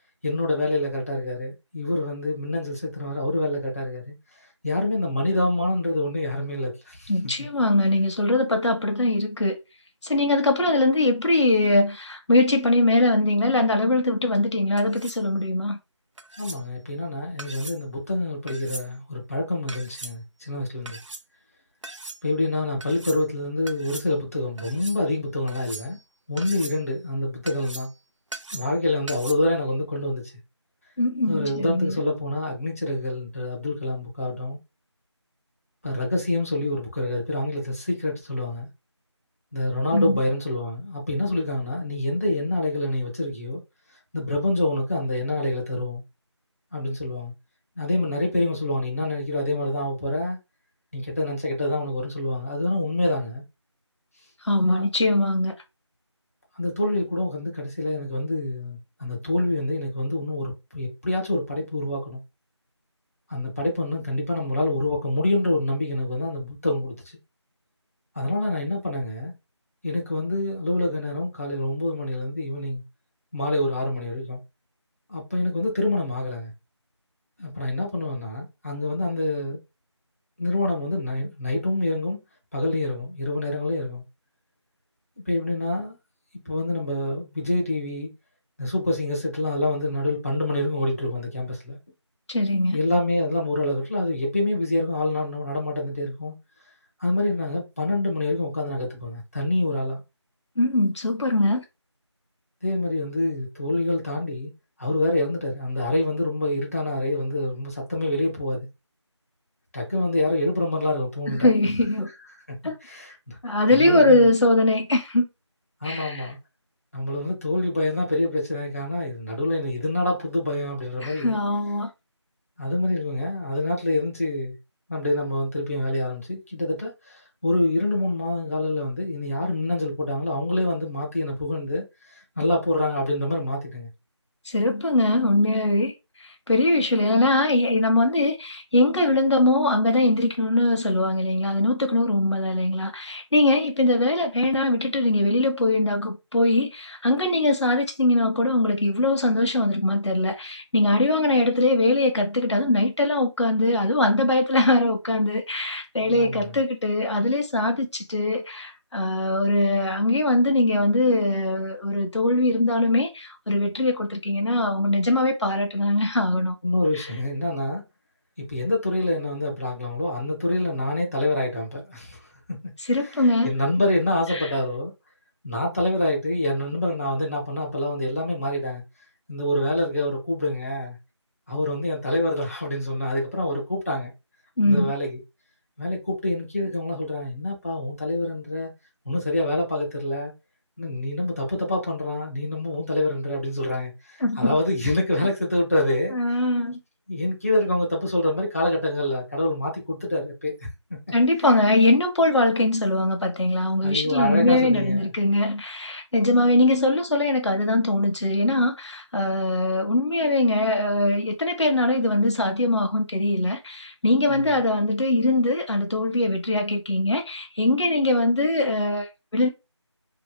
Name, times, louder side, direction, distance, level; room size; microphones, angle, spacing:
voice 1, 0.2-4.1 4.6-7.1 16.4-21.0 22.2-26.0 26.3-27.9 28.5-30.2 31.3-34.6 35.8-38.7 39.5-43.6 44.1-46.0 46.7-47.3 47.8-50.4 50.9-53.4 54.6-54.9 56.6-62.2 63.3-67.2 68.2-69.3 69.8-72.8 73.3-74.4 75.1-76.5 77.4-79.6 80.4-82.2 82.5-84.0 85.2-86.0 86.5-88.1 88.6-91.8 92.7-96.3 97.0-100.0 102.6-104.5 104.8-108.7 109.7-111.5 112.8-113.4 113.7-114.3 115.8-116.4 116.9-121.4 122.6-124.5 124.9-133.9 156.0-156.6 166.6-167.8 168.4-172.2 172.5-172.7 173.4-174.9 175.4-178.8 179.3-181.0 181.5-184.1 184.6-185.2 185.8-188.7 189.0-190.3 190.8-196.1 197.1-200.6 200.9-201.0 203.8-205.1 214.3-214.5, left 1 dB, 30° left, 0.7 m, -26 dB
voice 2, 7.1-9.6 10.0-15.8 31.0-32.0 39.9-40.2 54.4-55.5 92.3-92.8 100.6-101.6 111.3-112.1 112.6-112.8 113.4-115.3 115.8-116.3 121.0-121.9 134.5-135.9 136.2-166.6 172.9-173.5 174.3-174.5 184.6-184.9 194.2-194.6 196.1-196.8 201.1-219.5, left 2 dB, 70° left, 0.8 m, -21 dB
sound 1, 14.8-15.2 16.2-16.6 17.4-17.8 18.5-18.9 19.7-20.1 20.8-21.2 21.8-22.2 22.8-23.2 23.7-24.1 24.6-25.0 25.5-26.0 26.4-26.8 27.5-28.0 28.3-28.8 29.1-29.3, right 2 dB, 85° right, 0.6 m, -39 dB
2.7 x 2.4 x 2.2 m
figure-of-eight pair, 175°, 15 cm